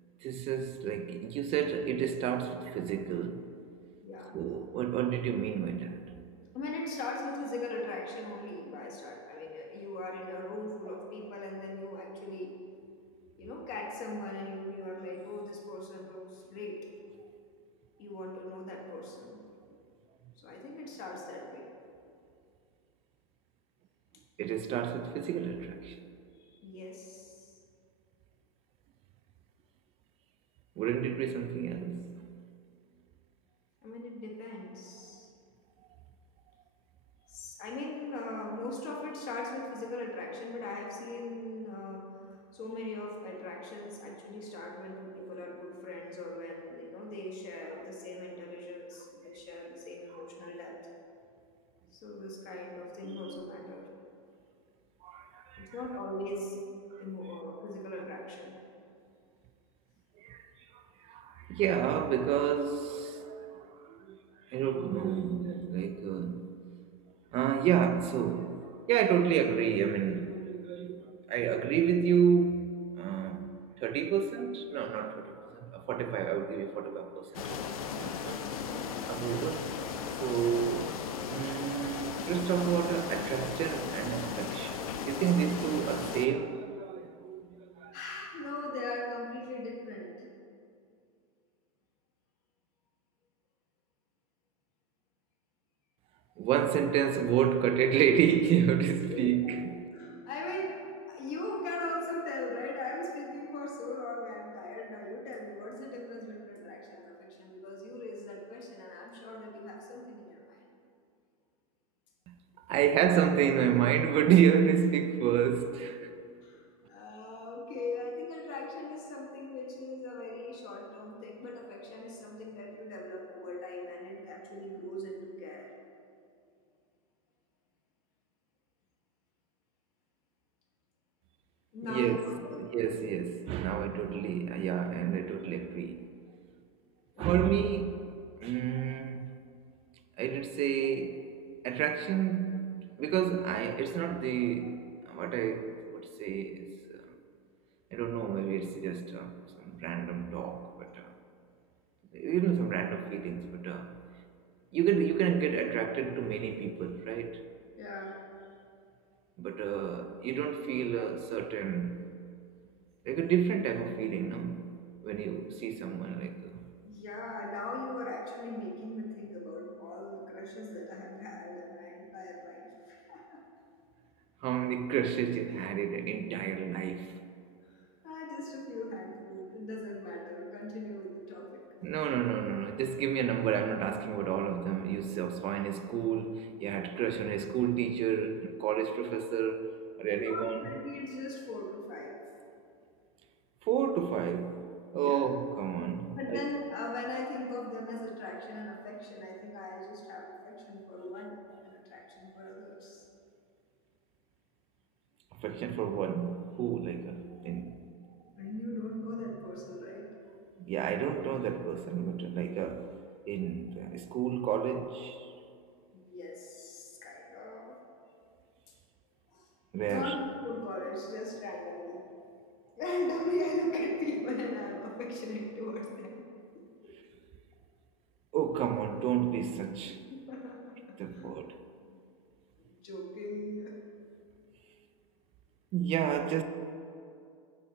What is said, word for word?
This is like you said, it starts with physical. So, what, what did you mean by that? When it starts with physical attraction only, by start, I mean, uh, you are in a room full of people, and then you actually, you know, catch someone, and you you are like, oh, this person looks great. You want to know that person. So I think it starts that way. It starts with physical attraction. Yes. Wouldn't it be something else? I mean, it depends. S- I mean, uh, most of it starts with physical attraction, but I have seen uh, so many of attractions actually start when two people are good friends, or when you know they share the same intelligence, they share the same emotional depth. So this kind of things also matter. It's not always emo- uh, physical attraction. Yeah, because I don't know. Like, uh, uh, yeah, so, yeah, I totally agree. I mean, I agree with you uh, thirty percent. No, not thirty percent. Uh, forty-five. I would give you forty-five percent approval. So, mm, let's talk about uh, attraction and affection. You think these two are same? No, they are completely different. One sentence won't cut it, lady. You have to speak. I mean, you can also tell, right? I'm speaking for so long. I'm tired now. You tell me, what's the difference between attraction and affection? Because you raised that question, and I'm sure that you have something in your mind. I have something in my mind, but you have to speak first. Uh, okay, I think attraction is something which is a very short term thing, but affection is something that you develop over time and it actually grows into care. Now you Yes, got it. yes, yes. Now I totally, uh, yeah, and I totally agree. For me, mm, I did say attraction because I. It's not the what I would say is. Uh, I don't know. Maybe it's just uh, some random talk, but uh, you know some random feelings. But uh, you can you can get attracted to many people, right? Yeah. But uh, you don't feel a certain like a different type of feeling, no? When you see someone like. Uh, Yeah, now you are actually making me think about all the crushes that I have had in my entire life. How many crushes you had in your entire life? Ah, just a few handful. It doesn't matter. Continue with the topic. No, no, no, no, no. Just give me a number. I'm not asking about all of them. You saw saw in a school, you had crush on a school teacher, college professor, or Not anyone. many, it's just four to five. Four to five. Yeah. Oh, come on. But then I, uh, when I think of them as attraction and affection, I think I just have affection for one and attraction for others. affection for one. Who, like, uh, in. And you don't know that person, right? Yeah, I don't know that person, but uh, like, uh, in uh, school, college, Yes, kind of. where. Not in school, college, just randomly. Randomly, I look at people and I'm affectionate towards them. Oh, come on, don't be such the word. Joking. Yeah, just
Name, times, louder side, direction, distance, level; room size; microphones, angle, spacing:
voice 1, 0.2-3.5 4.3-6.0 24.4-26.0 30.8-32.2 45.2-45.3 50.1-50.2 53.0-53.2 55.0-55.7 60.2-60.4 60.7-64.2 64.5-66.6 67.3-78.4 79.1-79.7 80.2-81.0 81.3-87.9 96.4-99.9 112.3-112.4 112.7-116.2 131.9-132.2 132.6-136.1 137.2-138.1 138.4-139.3 140.2-141.3 141.6-147.0 147.9-151.1 152.1-154.0 154.7-157.3 159.4-162.1 163.1-164.8 165.0-166.6 174.4-177.2 181.8-189.7 190.0-190.6 193.6-196.4 205.4-207.9 210.6-212.9 213.3-215.3 219.7-220.2 228.3-230.0 231.0-231.6 235.7-236.4, right 9 dB, 35° right, 0.3 m, -30 dB
voice 2, 4.0-4.4 6.5-12.5 13.4-16.8 18.0-19.4 20.4-21.6 26.5-27.5 33.8-35.3 37.3-50.7 51.9-53.9 55.6-56.5 57.0-58.6 78.6-78.9 87.9-90.1 99.1-100.8 101.1-110.6 116.4-125.7 131.7-132.8 133.7-133.8 137.1-137.4 157.7-158.1 161.0-161.1 166.8-173.4 178.0-181.6 190.1-192.2 194.9-195.2 196.1-203.0 207.5-207.7 208.4-210.1 215.9-217.8 219.3-219.5 219.9-222.1 222.8-226.2 226.5-226.9 230.1-231.3 231.8-232.0 232.6-233.7, left 1 dB, 50° left, 1.3 m, -40 dB
sound 1, 77.3-86.3, left 7 dB, 80° left, 0.5 m, -37 dB
9.0 x 3.3 x 3.8 m
hypercardioid pair, 110°, 18 cm